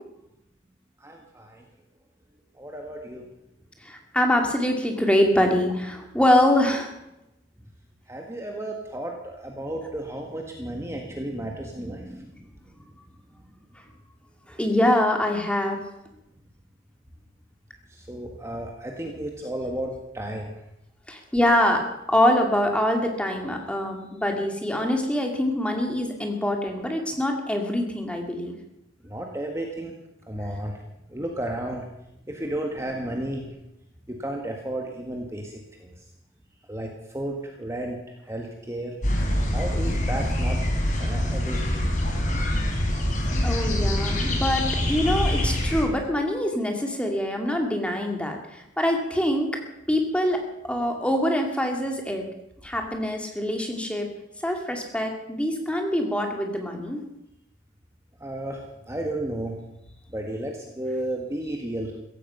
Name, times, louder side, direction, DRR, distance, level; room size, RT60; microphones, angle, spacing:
voice 1, 1.0-1.6 2.5-3.3 8.1-12.5 17.9-20.5 29.0-30.0 30.3-30.8 31.1-31.9 32.3-33.5 34.1-35.9 36.7-38.0 38.3-39.0 39.5-40.6 41.0-41.9 58.2-58.6 58.9-59.6 60.1-61.9, right 1 dB, 15° right, 1 dB, 1.6 m, -33 dB
voice 2, 3.8-6.9 14.5-15.8 21.1-28.6 43.4-49.5 49.9-50.4 50.6-52.3 52.6-54.1 54.4-57.0, left 1 dB, 5° left, 2 dB, 2.3 m, -24 dB
sound 1, 39.0-45.8, left 1 dB, 40° left, 3.6 m, -25 dB
16.0 x 15.0 x 5.6 m, 0.88 s
head